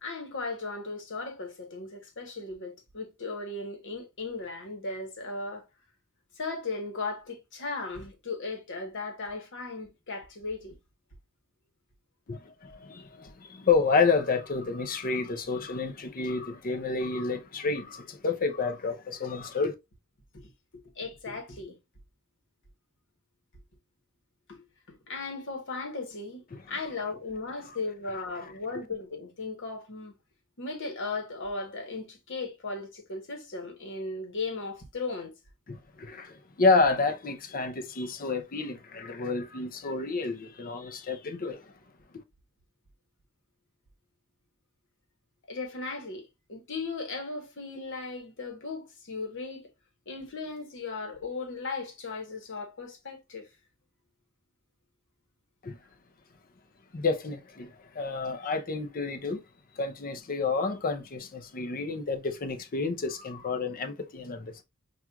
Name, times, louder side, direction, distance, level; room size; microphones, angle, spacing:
voice 1, 0.0-5.6 6.4-10.7 20.3-20.4 20.7-21.7 24.5-30.1 30.6-35.3 45.5-49.7 50.1-53.5, left 3 dB, 60° left, 1.1 m, -37 dB
voice 2, 12.3-19.7 26.5-26.6 35.7-41.7 55.6-55.8 56.9-59.4 59.8-64.6, left 4 dB, 40° left, 0.6 m, -29 dB
5.9 x 2.4 x 2.3 m
head